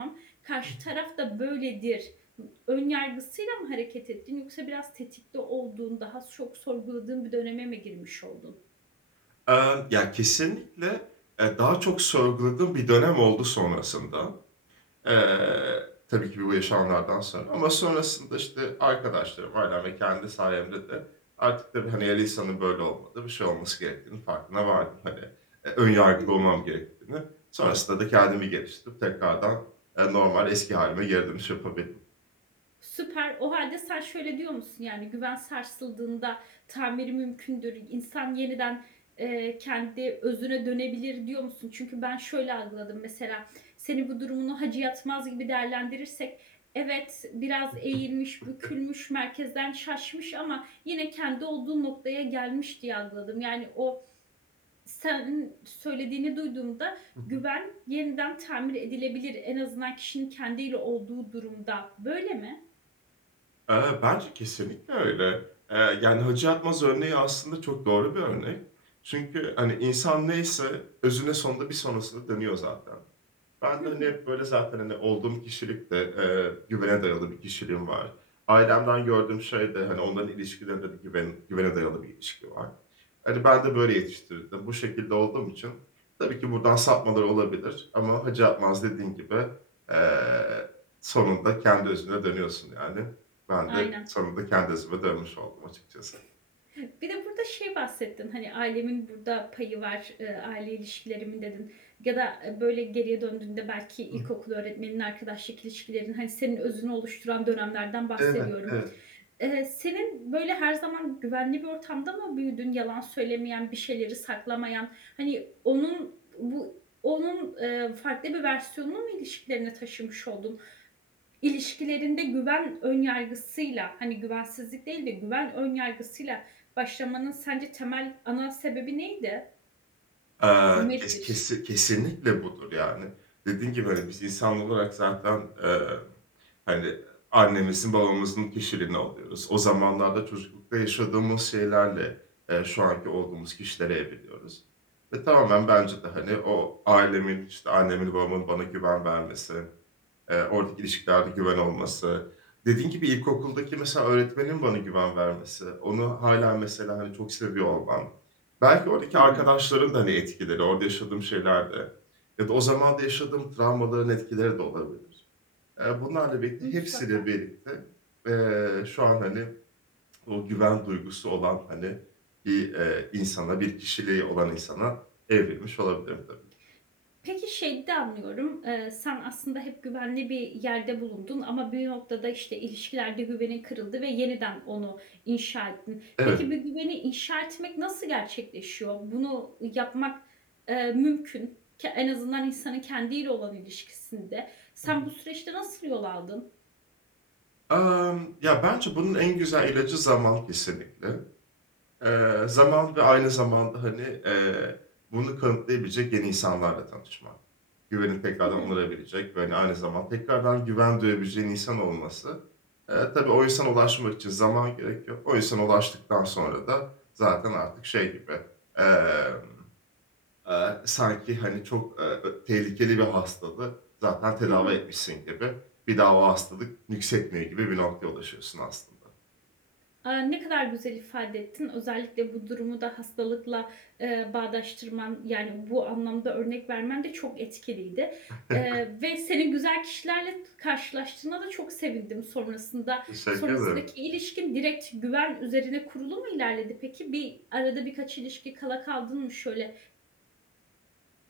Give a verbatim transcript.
Karşı taraf da böyledir ön yargısıyla mı hareket ettin yoksa biraz tetikte olduğun, daha çok sorguladığın bir döneme mi girmiş oldun? Emm, ya, kesinlikle, eee, daha çok sorguladığım bir dönem oldu sonrasında. Eee, tabii ki bu yaşananlardan sonra ama sonrasında, işte, arkadaşlarım, ailem ve kendi sayemde de artık tabii, hani, her insanın böyle olmadığı, bir şey olması gerektiğinin farkına vardım. Hani, eee, ön Hı yargılı hı. olmamam gerektiğini. Sonrasında da kendimi geliştirip tekrardan, eee, normal eski hâlime geri dönüş yapabildim. Süper. O hâlde sen şöyle diyor musun? Yani, güven sarsıldığında tamiri mümkündür, insan yeniden, eee, kendi özüne dönebilir diyor musun? Çünkü ben şöyle algıladım mesela, senin bu durumunu Hacı Yatmaz gibi değerlendirirsek, evet, biraz eğilmiş, bükülmüş, merkezden şaşmış ama yine kendi olduğu noktaya gelmiş diye algıladım. Yani, o senin söylediğini duyduğumda Hı hı. güven yeniden tamir edilebilir en azından kişinin kendiyle olduğu durumda. Böyle mi? Eee, bence kesinlikle öyle. Eee, yani, Hacı Yatmaz örneği aslında çok doğru bir örnek. Çünkü, hani, insan neyse özüne sonunda bir sonrasında dönüyor zaten. Ben Hı de, hani, hı. hep böyle zaten, hani, olduğum kişilikte, eee, güvene dayalı bir kişiliğim var. Ailemden gördüğüm şey de, hani, onların ilişkilerinde de güven güvene dayalı bir ilişki var. Hani, ben de böyle yetiştirildim. Bu şekilde olduğum için tabii ki buradan sapmalar olabilir ama Hacı Yatmaz dediğin gibi, eee, sonunda kendi özüne dönüyorsun yani. Ben de Aynen. sonunda kendi özüme dönmüş oldum açıkçası. Bir de burada şey bahsettin, hani, ailemin burada payı var, eee, aile ilişkilerimin dedin ya da, eee, böyle geriye döndüğünde belki Hı hı. ilkokul öğretmenin, arkadaşlık ilişkilerin, hani, senin özünü oluşturan dönemlerden Evet, bahsediyorum. evet. Eee, senin böyle her zaman güvenli bir ortamda mı büyüdün? Yalan söylemeyen, bir şeyleri saklamayan, hani, onun bu onun, eee, farklı bir versiyonunu mu ilişkilerine taşımış oldun? İlişkilerinde güven ön yargısıyla, hani, güvensizlik değil de güven ön yargısıyla başlamanın sence temel ana sebebi neydi? Eee, kes Nedir? kesi kesinlikle budur yani. Dediğin gibi, hani, biz insan olarak zaten, eee, hani, annemizin, babamızın kişiliğini alıyoruz. O zamanlarda çocuklukta yaşadığımız şeylerle, eee, şu anki olduğumuz kişilere evriliyoruz ve tamamen bence de, hani, o ailemin, işte, annemin, babamın bana güven vermesi, eee, oradaki ilişkilerde güven olması, dediğin gibi ilkokuldaki mesela öğretmenin bana güven vermesi, onu hâlâ mesela, hani, çok seviyor olmam, belki oradaki Hı hı. arkadaşların da, hani, etkileri, orada yaşadığım şeyler de ya da o zaman da yaşadığım travmaların etkileri de olabilir. Eee, bunlarla birlikte, hepsiyle Mutlaka. birlikte, eee, şu an, hani, o güven duygusu olan, hani, bir, eee, insana, bir kişiliği olan insana evrilmiş olabilirim tabii ki. Peki, şeyi de anlıyorum, eee, sen aslında hep güvenli bir yerde bulundun ama bir noktada, işte, ilişkilerde güvenin kırıldı ve yeniden onu inşa ettin. Evet. Peki, bir güveni inşa etmek nasıl gerçekleşiyor? Bunu yapmak, eee, mümkün. Ke en azından insanın kendiyle olan ilişkisinde. Hı Sen bu hı. süreçte nasıl yol aldın? Emm, ya, bence bunun en güzel ilacı zaman kesinlikle. Eee, zaman ve aynı zamanda, hani, eee, bunu kanıtlayabilecek yeni insanlarla tanışmak. Güveni Hı tekrardan hı. onarabilecek ve, hani, aynı zamanda tekrardan güven duyabileceğin insan olması. Eee, tabii o insana ulaşmak için zaman gerekiyor. O insana ulaştıktan sonra da zaten artık şey gibi, emm, eee, sanki, hani, çok, eee, ö tehlikeli bir hastalığı zaten Hı tedavi hı. etmişsin gibi, bir daha o hastalık nüksetmiyor gibi bir noktaya ulaşıyorsun aslında. Aaa, ne kadar güzel ifade ettin. Özellikle bu durumu da hastalıkla, eee, bağdaştırman, yani, bu anlamda örnek vermen de çok etkiliydi, eee, ve seni güzel kişilerle karşılaştığına da çok sevindim sonrasında. Teşekkür ederim. Sonrasındaki ilişkin direkt güven üzerine kurulu mu ilerledi peki? Bir arada birkaç ilişki kala kaldın mı şöyle?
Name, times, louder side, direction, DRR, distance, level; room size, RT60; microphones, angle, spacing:
voice 1, 0.0-2.1 2.4-5.1 5.3-8.5 26.2-26.3 32.8-54.0 55.0-62.6 73.8-74.1 93.7-94.0 96.1-96.2 96.7-116.7 117.0-120.8 121.4-129.4 130.8-131.4 159.1-159.5 166.6-167.2 176.7-176.8 177.2-190.2 190.7-191.5 191.8-196.5 208.4-208.7 224.4-224.8 230.0-250.0, right 3 dB, 50° right, 3 dB, 0.4 m, -32 dB
voice 2, 9.5-11.0 11.4-14.3 15.0-21.0 21.4-25.2 25.6-26.8 27.1-27.2 27.5-29.6 29.9-31.8 63.7-65.4 65.7-68.6 69.0-73.0 73.6-78.1 78.5-82.7 83.2-85.7 86.2-89.5 89.9-90.6 91.0-93.1 93.5-93.9 94.1-95.7 96.0-96.1 104.1-104.2 108.2-108.8 130.4-133.1 133.5-136.0 136.7-136.9 137.3-140.5 140.7-142.1 142.5-144.6 145.3-149.7 150.3-152.2 152.6-158.1 158.6-161.8 162.4-165.0 165.8-167.8 168.2-169.5 170.3-171.9 172.4-174.9 175.3-176.2 186.2-186.4 197.7-201.2 202.0-204.7 205.1-207.0 207.9-212.4 212.9-216.8 217.2-218.4 218.7-219.4 220.5-223.7 224.0-225.5 225.9-228.8 243.3-243.8, right 2 dB, 90° right, 4 dB, 0.7 m, -25 dB
2.9 x 2.2 x 2.9 m, 0.41 s
head